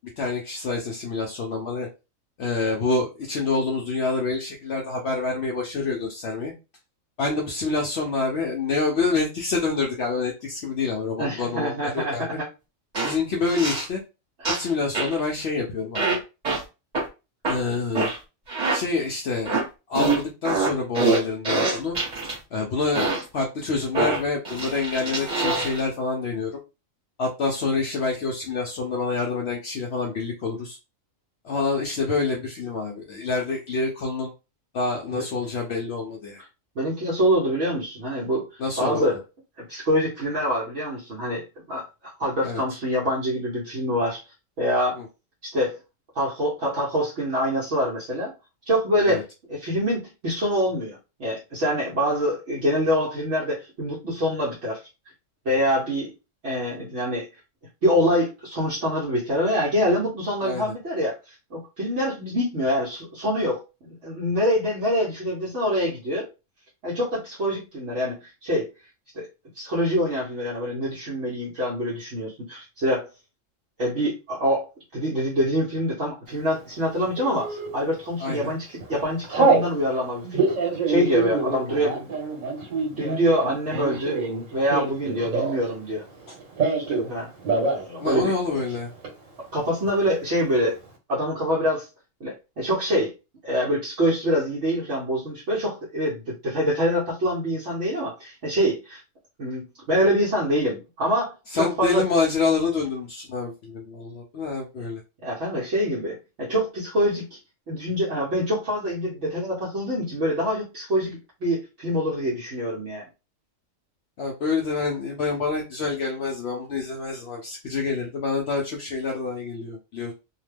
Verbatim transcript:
bir tane kişi sayesinde simülasyondan bana e, bu içinde olduğumuz dünyada belli şekillerde haber vermeyi başarıyor, göstermeyi. Ben de bu simülasyonla abi Neo bir Matrix'e döndürdük abi. Netflix gibi değil abi. Robotlar robotlar yok abi. Bizimki böyle işte. Bu simülasyonda ben şey yapıyorum abi. Ee, şey işte anladıktan sonra bu olayların bunu buna farklı çözümler ve bunları engellemek için şeyler falan deniyorum. Hatta sonra işte belki o simülasyonda bana yardım eden kişiyle falan birlik oluruz. Falan işte böyle bir film abi. İleride ileri konunun daha nasıl olacağı belli olmadı yani. Benimki nasıl olurdu biliyor musun? Hani bu nasıl bazı olurdu? Psikolojik filmler var biliyor musun? Hani Albert evet. Camus'un Yabancı gibi bir filmi var. Veya Hı. işte Tarkovski'nin Aynası var mesela. Çok böyle evet. filmin bir sonu olmuyor. Yani mesela hani bazı genelde olan filmlerde bir mutlu sonla biter. Veya bir e, yani bir olay sonuçlanır biter veya genelde mutlu sonla evet. biter ya. Filmler bitmiyor yani sonu yok. Nereye nereye düşünebilirsen oraya gidiyor. Yani çok da psikolojik filmler yani şey işte psikoloji oynayan filmler yani böyle ne düşünmeliyim falan böyle düşünüyorsun. Mesela e, bir o, dedi, dedi, dediğim filmde tam filmden ismini hatırlamayacağım ama Albert Camus'un yabancı yabancı kitabından uyarlama bir film. Şey diyor ya adam duruyor. Dün diyor annem öldü veya bugün diyor bilmiyorum diyor. Diyor ha. Ne oluyor böyle? Kafasında böyle şey böyle adamın kafa biraz böyle e, çok şey e, böyle psikolojisi biraz iyi değil falan bozulmuş böyle çok evet, detaylara takılan bir insan değil ama yani şey ben öyle bir insan değilim ama sen fazla... deli maceralarına döndürmüşsün abi filmin vallahi ha böyle. Ya efendim şey gibi yani çok psikolojik düşünce yani ben çok fazla detaylara takıldığım için böyle daha çok psikolojik bir film olur diye düşünüyorum yani. Abi böyle de ben, ben bana güzel gelmezdi ben bunu izlemezdim abi sıkıcı gelirdi bana daha çok şeyler daha iyi geliyor biliyorum.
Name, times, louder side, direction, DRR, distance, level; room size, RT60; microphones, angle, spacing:
voice 1, 0.2-1.9 2.4-6.5 7.2-12.3 13.0-14.0 14.5-16.2 17.5-18.1 18.7-19.6 19.9-22.0 22.5-26.6 27.2-30.8 31.4-34.3 34.7-36.4 38.6-39.2 42.4-42.6 45.0-45.1 49.1-49.2 60.4-60.7 78.2-78.5 86.3-86.4 88.0-88.9 101.5-105.0 114.2-120.1, left 4 dB, 65° left, 0 dB, 0.8 m, -27 dB
voice 2, 11.2-12.5 14.4-14.5 35.1-35.2 36.8-38.4 38.8-39.2 39.6-41.8 42.2-44.2 44.6-45.0 45.4-45.8 46.1-48.3 48.7-54.8 55.4-56.1 56.4-57.3 57.8-66.3 66.8-68.7 69.1-69.3 69.5-73.1 73.8-80.5 80.9-82.1 83.0-84.2 84.5-86.0 86.8-87.3 87.7-88.3 89.5-90.8 91.1-91.9 92.2-93.1 93.4-99.0 99.4-102.0 104.8-104.9 105.2-107.3 107.7-113.0, equal, 60° right, -5 dB, 1.2 m, -25 dB
sound 1, 12.9-13.1 13.5-13.9 14.4-14.7 14.9-15.2 15.9-16.2 16.4-16.6 16.9-17.0 17.4-17.6 17.9-18.2 18.5-18.8 19.5-19.6 19.9-22.4 22.9-23.2 23.9-25.8, right 3 dB, 35° right, 1.4 m, -24 dB
Telephone, 77.2-77.7 78.3-78.5 78.8-79.7 80.2-85.7 86.0-87.1 87.4-87.8 88.1-88.2 88.5-89.1, right 4 dB, 85° right, 1.4 m, -25 dB
2.8 x 2.1 x 3.3 m, 0.28 s
omnidirectional pair, 1.3 m